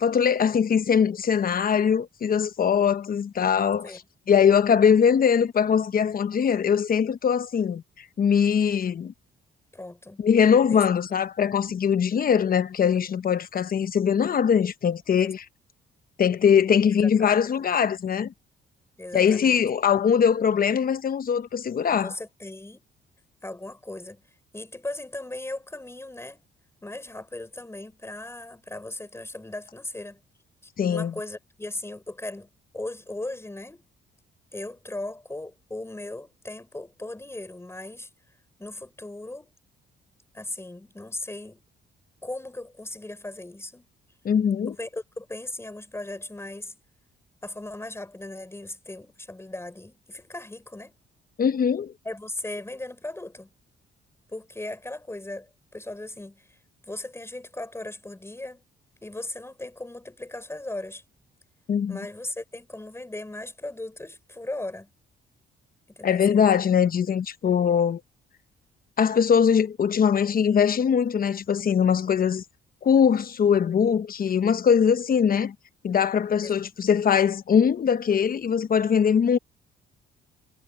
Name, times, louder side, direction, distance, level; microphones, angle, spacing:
voice 1, 0.0-4.0 4.3-7.8 8.2-9.1 10.2-15.4 16.2-18.3 19.1-22.1 30.8-31.1 44.2-44.7 51.4-51.9 61.7-62.0 66.0-68.0 69.0-72.4 72.8-75.5 75.8-79.4, left 7 dB, 45° left, 1.1 m, -21 dB
voice 2, 9.7-10.2 10.6-10.8 11.1-11.2 15.2-15.3 16.9-17.7 19.0-19.6 21.9-22.8 23.4-24.2 24.5-26.4 26.8-30.2 30.9-33.8 34.5-38.1 38.6-39.5 40.3-41.6 42.2-43.9 44.7-46.7 47.4-50.9 52.0-53.5 54.3-56.5 56.9-58.6 59.0-61.0 61.9-64.9 65.9-66.2 76.4-76.9, left 2 dB, 15° left, 6.3 m, -37 dB
cardioid pair, 90°, 20 cm